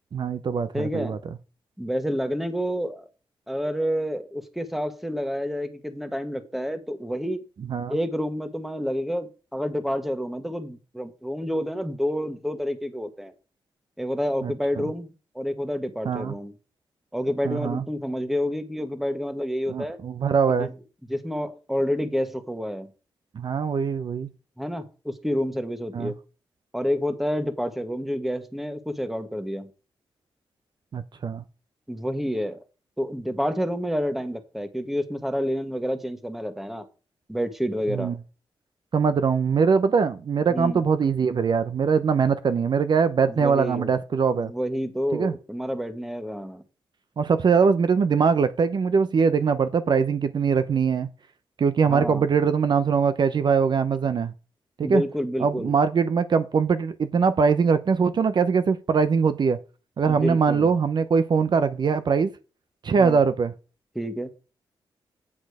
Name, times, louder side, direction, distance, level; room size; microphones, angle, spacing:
voice 1, 0.1-1.2 7.7-8.0 14.4-14.5 16.0-16.3 17.4-17.8 19.7-20.7 23.3-24.3 25.9-26.1 30.9-31.4 37.9-38.2 38.9-44.5 45.1-45.3 47.2-51.1 51.6-54.3 54.8-55.0 55.4-59.6 60.0-62.3 62.8-63.5, right 5 dB, 55° right, 0.7 m, -22 dB
voice 2, 0.7-1.2 1.8-3.1 3.5-7.4 7.9-13.3 14.0-16.5 17.1-20.0 20.5-20.7 21.1-22.9 24.6-26.1 26.7-29.7 31.9-32.6 33.0-36.9 37.3-38.1 40.5-40.8 43.3-43.9 44.3-46.6 51.8-52.3 54.8-55.7 60.0-60.7 63.0-63.2 63.9-64.3, equal, ahead, 1.4 m, -29 dB
8.6 x 6.3 x 4.8 m
cardioid pair, 80°, 9 cm